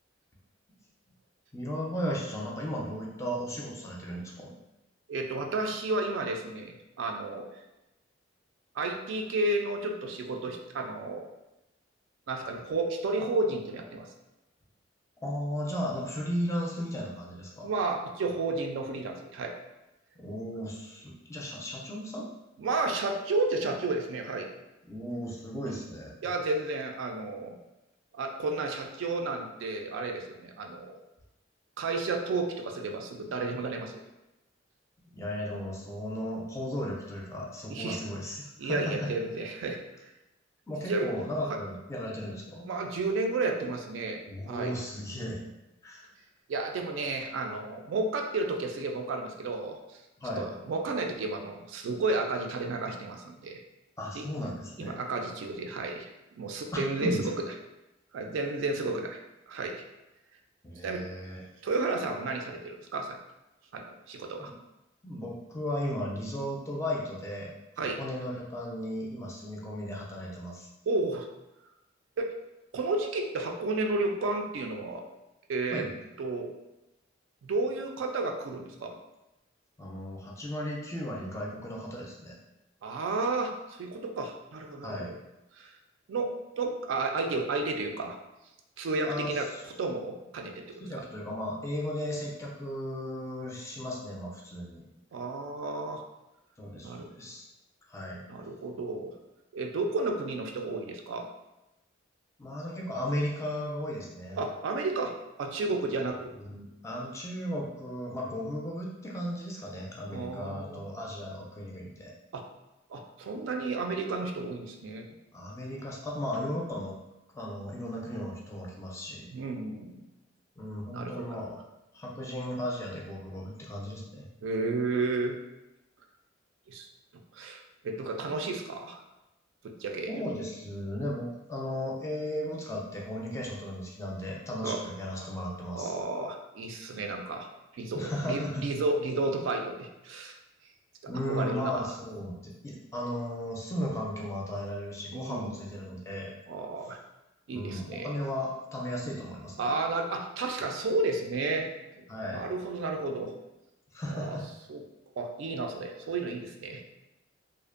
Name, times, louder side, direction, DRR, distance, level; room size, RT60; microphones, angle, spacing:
voice 1, 1.5-4.5 15.2-17.7 20.2-22.3 24.9-26.1 35.1-39.1 40.7-42.7 44.2-45.5 45.8-46.1 50.2-50.5 54.0-55.0 56.7-57.2 60.6-61.4 64.4-64.5 65.0-67.5 68.0-70.7 75.7-75.9 79.8-82.4 84.8-85.2 89.0-89.6 90.8-94.8 96.6-97.5 97.9-98.3 102.4-104.4 106.4-112.1 115.3-117.0 117.3-119.3 120.6-121.6 121.9-124.3 130.1-135.9 137.9-138.7 141.1-146.3 147.5-149.7 152.1-152.4 153.9-154.5, equal, 15° left, -2 dB, 0.3 m, -35 dB
voice 2, 5.1-7.5 8.8-11.3 12.3-14.1 17.6-19.5 22.6-24.5 26.2-27.5 28.1-31.0 31.8-33.9 37.7-38.0 38.6-39.8 40.9-41.1 42.6-44.2 44.5-44.8 46.5-49.8 50.4-53.6 54.1-54.3 54.8-56.1 56.3-57.2 58.1-59.2 59.5-59.8 60.8-61.0 61.6-63.2 63.7-64.5 67.8-68.0 70.9-71.3 72.2-72.3 72.7-75.1 75.5-75.9 76.2-76.5 77.4-78.9 82.8-85.0 85.6-85.7 86.1-88.2 88.8-89.5 89.8-90.8 95.1-96.0 96.8-97.1 98.3-99.1 99.5-101.3 104.4-105.1 105.4-106.4 110.1-110.9 112.3-112.4 112.9-115.1 119.3-120.0 120.9-121.4 124.4-125.4 126.7-126.9 127.3-129.0 129.6-130.1 134.6-134.8 135.7-137.5 137.7-140.4 141.3-141.9 145.1-145.6 146.5-147.0 147.5-148.1 149.6-151.7 152.3-153.3 154.1-154.4 154.7-154.8 155.2-156.8, right 3 dB, 75° right, 3 dB, 0.3 m, -32 dB
2.5 x 2.0 x 2.4 m, 0.93 s
head